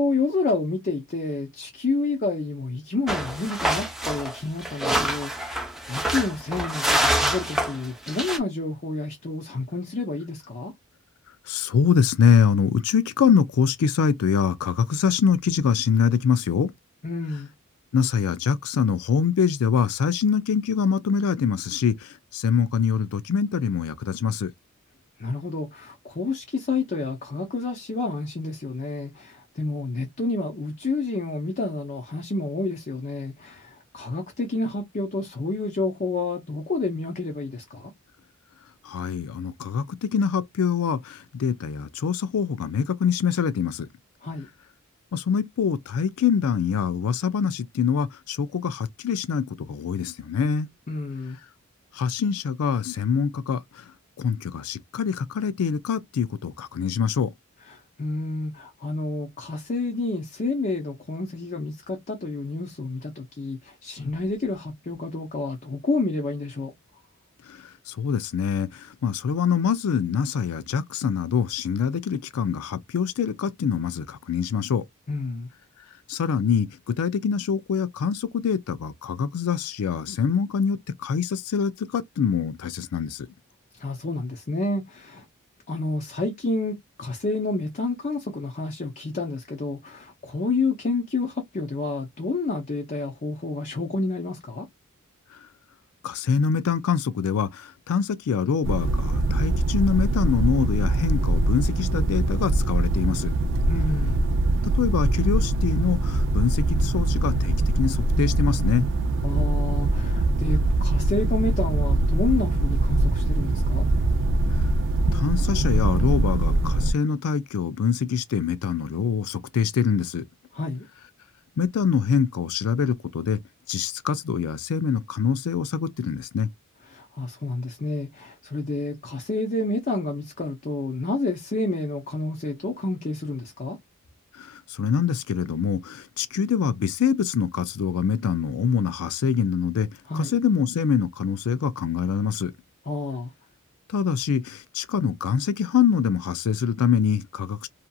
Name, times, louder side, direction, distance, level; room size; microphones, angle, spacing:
voice 1, 0.0-10.7 17.0-17.5 25.2-37.9 44.2-44.5 50.9-51.4 57.7-66.7 75.1-75.5 83.8-85.3 85.7-94.7 103.7-104.2 109.2-113.9 120.5-120.8 126.9-133.8 140.1-140.3 142.9-143.3, left 3 dB, 40° left, 0.6 m, -29 dB
sound 1, 3.1-8.4, right 1 dB, ahead, 0.4 m, -26 dB
voice 2, 11.5-16.7 17.9-24.5 38.8-43.9 45.1-50.7 51.9-53.8 54.2-57.3 67.5-74.8 76.1-83.3 96.0-103.3 104.6-108.8 115.1-120.2 121.6-123.4 123.7-126.5 134.3-139.9 140.1-142.5 143.9-147.7, left 7 dB, 80° left, 0.4 m, -24 dB
sound 2, 98.6-116.9, right 2 dB, 60° right, 0.4 m, -22 dB
2.8 x 2.4 x 2.2 m
head